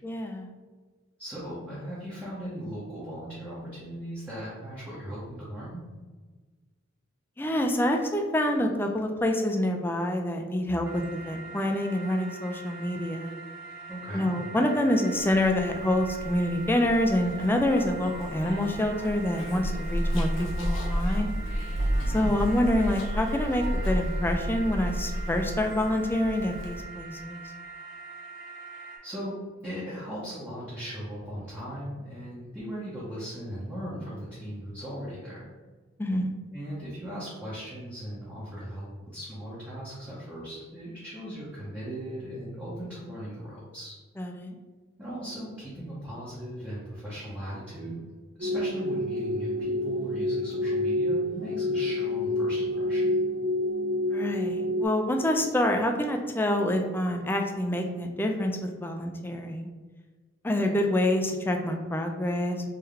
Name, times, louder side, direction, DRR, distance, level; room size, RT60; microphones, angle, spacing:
voice 1, 0.0-0.5 7.4-13.4 14.1-21.3 22.1-27.4 36.0-36.3 44.2-44.6 54.1-59.7 60.4-62.7, left 1 dB, 10° left, 3 dB, 0.3 m, -27 dB
voice 2, 1.2-5.8 13.9-14.3 22.0-22.3 29.0-29.4 29.6-35.5 36.5-43.9 45.0-48.0 48.4-53.2, equal, 10° right, -9 dB, 0.8 m, -38 dB
sound 1, 10.8-29.0, right 4 dB, 55° right, 1.5 m, -43 dB
Zipper (clothing), 15.1-26.8, equal, 85° left, 0.7 m, -32 dB
sound 2, 48.4-54.9, left 1 dB, 75° right, 1.1 m, -28 dB
3.7 x 2.7 x 3.4 m, 1.4 s
head